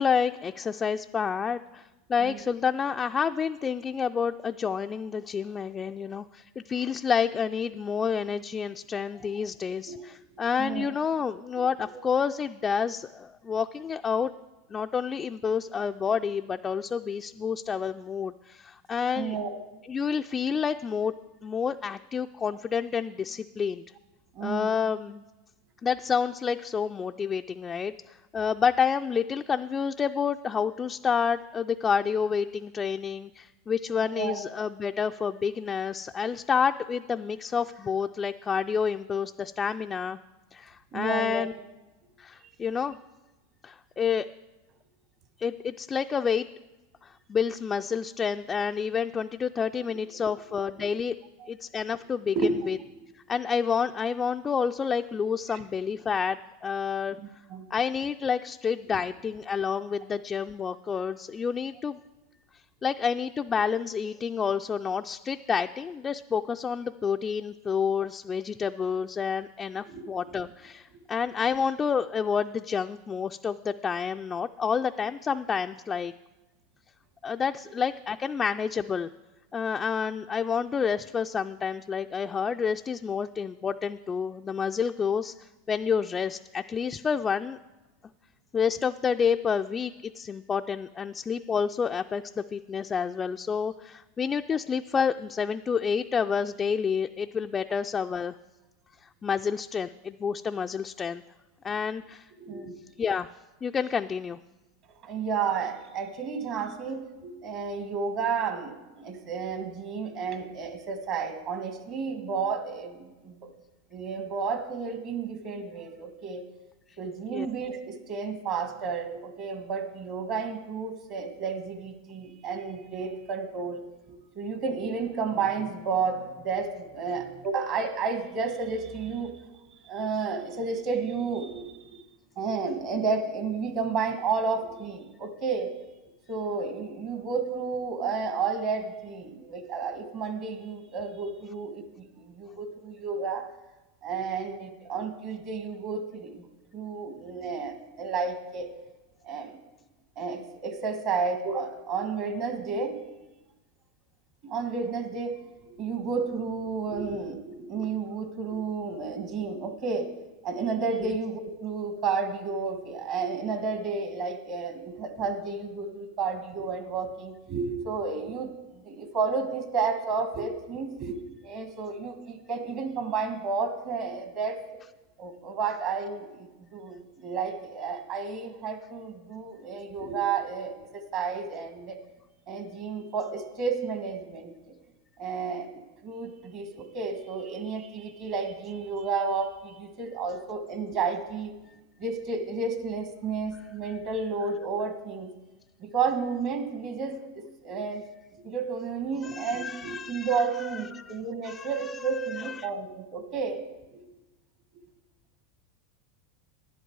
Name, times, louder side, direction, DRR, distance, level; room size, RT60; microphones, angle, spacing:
voice 1, 0.0-14.3 14.7-19.4 19.9-21.1 21.4-23.8 24.4-25.2 25.8-40.2 40.5-41.5 42.2-43.0 43.6-44.3 45.4-46.5 47.0-51.1 51.5-52.4 52.7-52.8 53.3-57.2 57.7-62.0 62.8-76.1 77.2-79.1 79.5-85.3 85.7-87.6 88.5-98.3 99.0-101.2 101.6-102.3 103.0-103.3 103.6-104.4 117.3-117.5 161.0-161.1 199.2-200.4 200.9-201.1 201.5-202.0 202.4-202.6, left 6 dB, 25° left, 6 dB, 0.3 m, -29 dB
voice 2, 10.6-10.9 11.9-12.0 19.1-19.6 24.3-24.7 34.0-34.4 40.9-41.5 52.3-52.7 55.5-55.6 57.5-57.7 69.9-70.4 102.4-102.7 105.0-113.5 113.9-116.4 117.0-129.4 129.8-131.7 132.4-135.7 136.3-143.4 144.0-146.4 146.7-148.7 149.2-149.6 150.2-153.0 154.4-155.4 155.7-160.2 160.4-174.6 175.2-182.0 182.5-184.7 185.2-185.7 186.0-191.5 192.0-195.3 195.8-198.0 198.4-203.6 203.9-204.1, right 5 dB, 55° right, 6 dB, 1.5 m, -31 dB
11.0 x 10.5 x 4.7 m, 1.1 s
hypercardioid pair, 100°, 0 cm